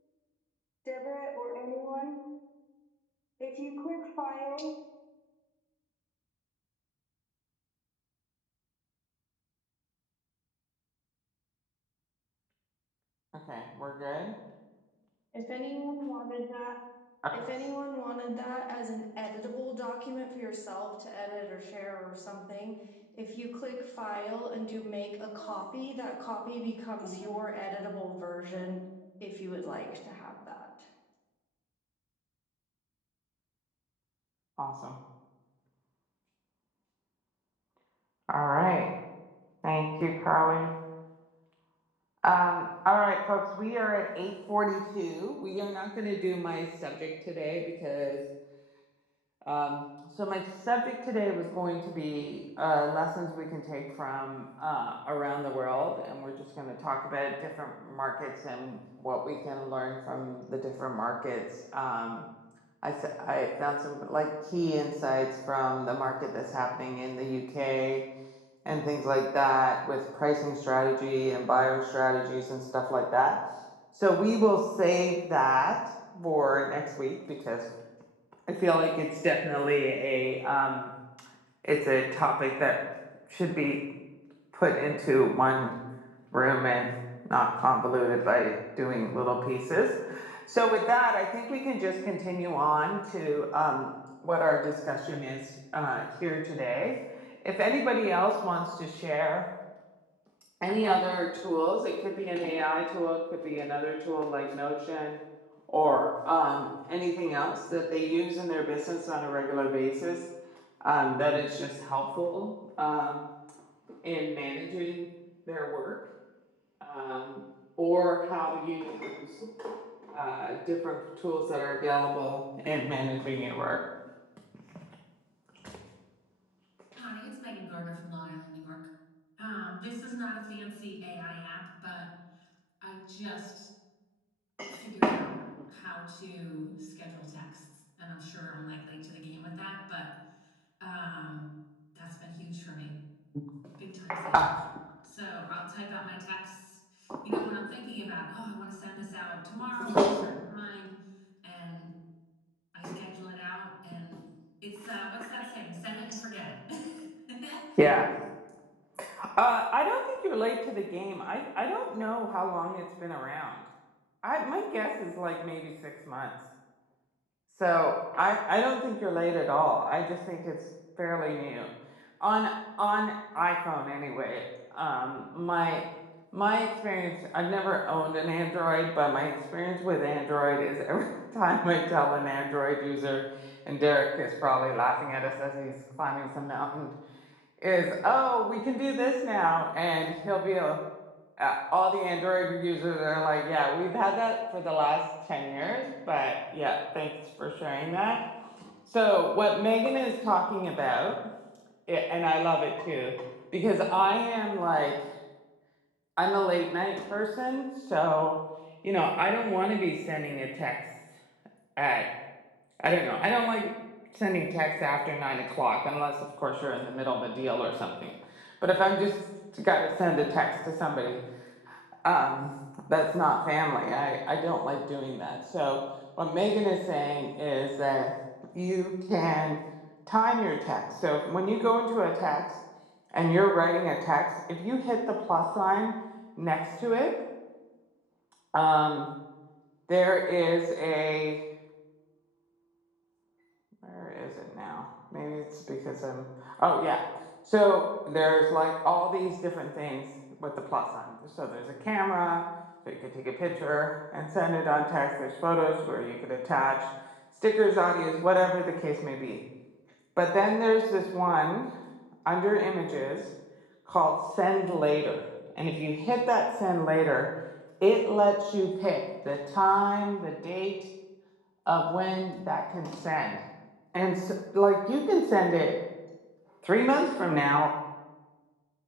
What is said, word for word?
Deborah or anyone, if you click File, Okay, we're good. If anyone wanted that, okay. If anyone wanted that as an editable document for yourself to edit or share or something, if you click File and do Make a Copy, that copy becomes your editable version if you would like to have that. Awesome. All right. Thank you, Carly. Um, all right, folks, we are at eight forty-two. We are not going to do my subject today because, um, so my subject today was going to be uh, lessons we can take from uh, around the world. And we're just going to talk about different markets and what we can learn from the different markets. Um, I, I found some like key insights from the market that's happening in the U K and things like that with pricing strategy and buyer strategies and stuff like that. So we will save that for next week because I feel like it's definitely a um, it's a topic that should be put into one room and not convoluted by doing little pieces. So with that, I think we can just continue on to um, what our discussion is uh, here today. If anybody else wants to share any other tools, it could be an A I tool, it could be another tool like Notion, or um, anything else that they use in their business on a regular basis um, that is just helpful um, in managing their work, um, or how to use uh, different tools that are available in managing your work. Connie, it's Megan Gardner from Long Island, New York. Um, this is not a fancy A I app, but I just figured out how to schedule texts, and I'm sure I'm like late to the game with that, but um, that's been huge for me. Big time savings. Ah. So I'll type out my texts, you know, when I'm thinking about, oh, I want to send this out tomorrow at a certain time, and I schedule it out, and it's, uh, what's that saying? Set it and forget it. Yeah. Uh, I don't think you're late to the game. I, I don't know how long it's been around. I my guess is like maybe six months. So I, I don't think you're late at all. I just think it's fairly new. On on iPhone anyway. Um my my experience, I've never owned an Android, but my experience with Android is every time I tell an Android user, and Derek is probably laughing at us as he's climbing some mountain, is, oh, we can do this now, and he'll be, uh, all the Android users are like, yeah, we've had that for the last ten years, but yeah, thanks for sharing that. So what Megan is talking about, and I love it too, because I am like, I'm a late night person, so, you know, I don't want to be sending a text at, I don't know, I don't like sending text after nine o'clock, unless of course you're in the middle of a deal or something. But if I'm just got to send a text to somebody um, that's not family, I, I don't like doing that. So what Megan is saying is that you can time your text. So when you go into a text and you're writing a text, if you hit the plus sign next to it, um, there is a, where is it now? Maybe it's because I'm, oh yeah. So there's like all these different things with the plus sign. So there's a camera, so you can take a picture and send it on text. There's photos where you could attach stickers, audios, whatever the case may be. But then there's this one under images called send later. And if you hit that send later, it lets you pick the time, the date of when that can send. And so, like, you can send it three months from now,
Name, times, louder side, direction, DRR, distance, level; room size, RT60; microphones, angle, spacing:
voice 1, 0.9-2.2 3.4-4.7 15.3-16.7 17.3-28.8 29.2-30.9, equal, 10° left, -2 dB, 1.5 m, -39 dB
voice 2, 13.5-14.3 34.6-34.9 38.3-38.9 39.6-40.7 42.2-48.2 49.5-62.2 62.8-68.0 68.7-73.6 73.9-75.8 76.1-77.6 78.5-80.9 81.6-82.8 83.3-83.8 84.5-85.8 86.3-87.0 87.3-93.9 94.2-99.5 100.6-105.2 105.7-110.2 110.8-113.3 113.9-115.1 115.5-116.0 116.8-117.4 117.8-123.8 126.9-127.0 134.6-135.3 143.3-143.4 144.1-144.5 147.1-147.4 149.9-150.2 152.8-153.0 157.8-158.1 159.0-163.6 164.2-166.3 167.6-170.7 171.0-171.7 172.2-174.4 174.7-175.8 176.3-186.9 187.6-190.8 191.4-197.1 197.4-201.2 201.9-205.2 206.2-208.4 208.8-210.8 211.8-212.1 212.8-213.7 214.1-219.2 219.5-222.5 222.9-225.8 226.2-228.1 228.5-229.6 230.1-232.6 233.1-236.0 236.4-237.1 238.5-239.1 239.9-241.4 243.8-247.0 247.4-250.1 250.4-252.4 252.9-256.9 257.4-259.4 260.2-261.9 262.2-263.3 263.9-265.3 265.6-267.3 267.8-270.9 271.7-273.4 273.9-275.8 276.6-277.7, equal, 10° right, 1 dB, 0.6 m, -29 dB
voice 3, 127.0-128.8 129.4-132.1 132.4-132.5 132.8-133.7 134.7-135.4 135.7-137.7 138.0-140.1 140.4-140.5 140.8-141.5 141.9-143.0 143.8-144.5 145.1-151.1 151.4-151.9 152.7-154.2 154.6-157.8, equal, 65° left, -6 dB, 3.5 m, -42 dB
10.5 x 8.0 x 3.4 m, 1.2 s
head